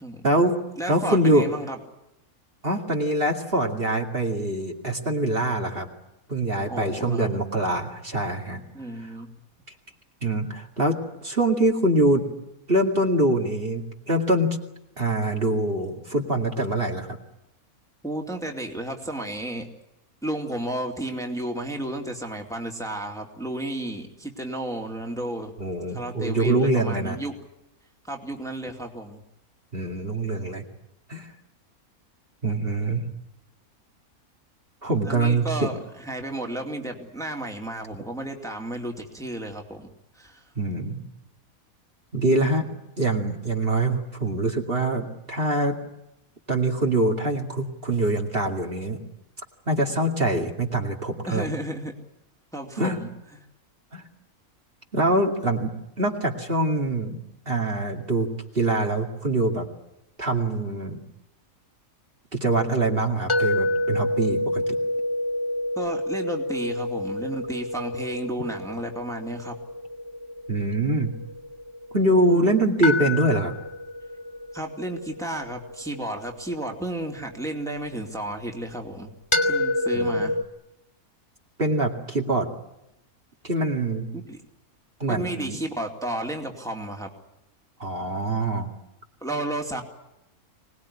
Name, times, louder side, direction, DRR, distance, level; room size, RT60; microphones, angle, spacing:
voice 1, 0.2-0.6 0.9-1.4 2.6-5.9 6.3-8.6 10.2-11.0 11.2-12.3 12.7-14.5 15.0-17.2 25.6-27.2 29.7-30.6 31.1-31.3 32.4-33.0 34.8-35.7 40.6-41.0 42.1-42.6 43.0-45.8 46.5-49.0 49.7-51.5 52.8-53.0 53.9-54.0 54.9-57.2 57.5-58.3 58.5-59.6 60.2-61.0 62.3-64.6 70.5-71.1 71.9-73.5 79.9-80.3 81.6-82.5 83.4-84.1 85.0-85.6 87.8-88.7, right 1 dB, 40° right, 1 dB, 2.6 m, -24 dB
voice 2, 0.8-1.8 6.7-7.4 8.7-9.3 18.0-19.7 20.2-25.5 25.9-27.4 28.0-29.2 35.0-40.4 51.3-51.9 52.5-53.1 65.8-69.6 72.3-72.6 74.5-79.1 79.5-80.4 84.3-84.4 85.1-87.1 89.2-89.8, right 1 dB, ahead, 2 dB, 2.4 m, -32 dB
sound 1, 63.3-72.2 72.8-77.9 79.3-80.4, left 1 dB, 20° left, 2.4 m, -28 dB
25.0 x 19.5 x 9.9 m, 0.89 s
omnidirectional pair, 1.5 m